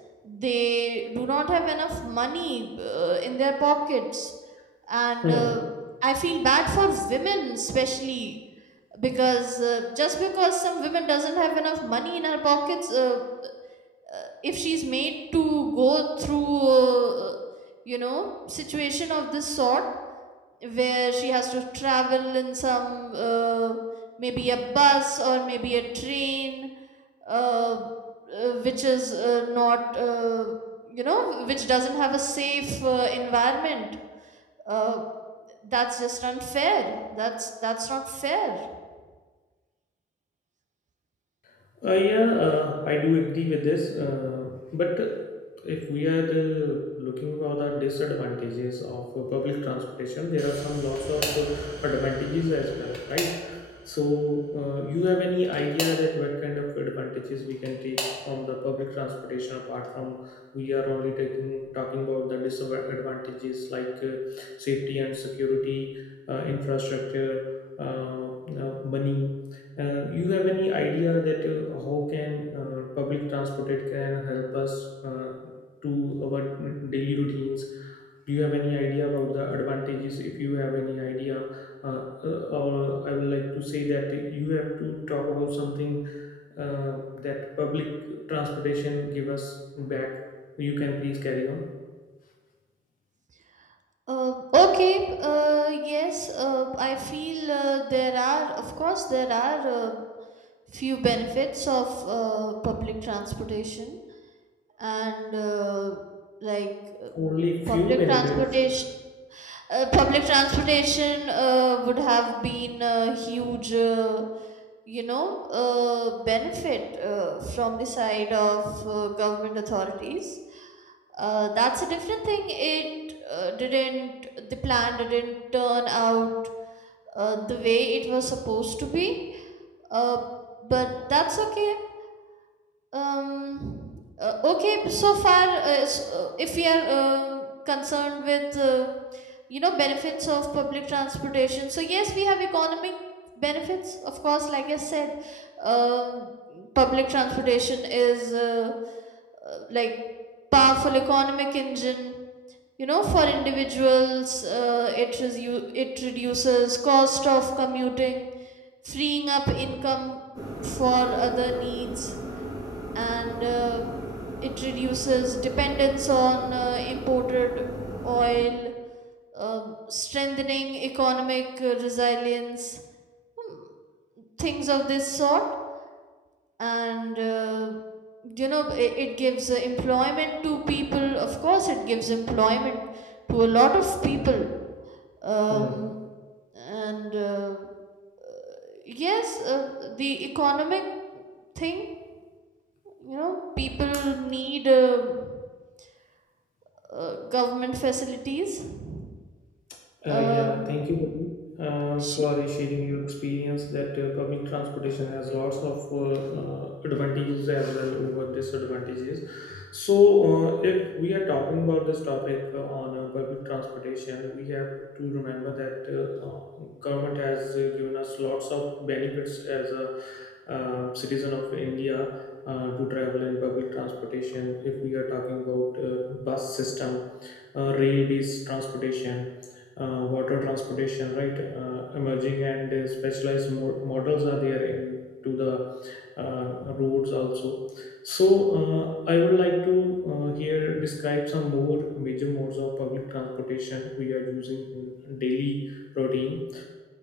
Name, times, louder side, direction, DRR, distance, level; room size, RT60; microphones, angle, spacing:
voice 1, 0.2-4.3 4.9-5.6 6.0-8.4 8.9-13.5 14.1-17.4 17.9-19.8 20.6-23.8 24.2-26.7 27.2-27.9 28.3-30.5 30.9-33.9 34.7-35.0 35.7-38.6 94.1-100.0 100.7-104.0 104.8-106.0 106.4-106.7 107.0-107.1 107.4-108.8 109.3-114.2 114.9-120.7 121.1-122.9 123.2-124.1 124.4-126.3 127.1-129.5 129.9-130.2 130.6-131.8 132.9-133.9 134.2-143.0 143.4-148.7 149.4-149.9 150.5-152.1 152.8-158.3 158.8-160.2 160.6-162.2 162.9-163.9 164.4-167.6 168.0-168.7 169.3-172.8 173.4-173.6 174.4-175.4 176.6-177.8 178.2-184.5 185.2-185.9 186.5-187.7 188.2-190.8 191.6-191.9 193.0-195.4 196.9-199.1 200.0-200.6 202.0-202.2, right 4 dB, 45° right, 8 dB, 0.4 m, -25 dB
voice 2, 5.2-5.6 41.8-45.2 45.6-53.6 53.9-67.4 67.8-75.5 75.8-78.0 78.3-90.1 90.6-91.6 107.1-108.4 184.0-184.3 185.5-185.8 200.0-201.3 201.6-246.6, left 3 dB, 50° left, 3 dB, 0.4 m, -28 dB
sound 1, 50.4-54.7, right 1 dB, 60° right, 1.0 m, -41 dB
sound 2, 50.6-51.6 52.5-53.8 55.4-56.1 57.2-58.2 59.0-59.3 59.7-59.9 61.2-61.3, equal, 5° left, 1.1 m, -34 dB
sound 3, 160.3-168.5, right 1 dB, 20° right, 0.8 m, -35 dB
4.1 x 3.4 x 2.8 m, 1.4 s
cardioid pair, 55°, 18 cm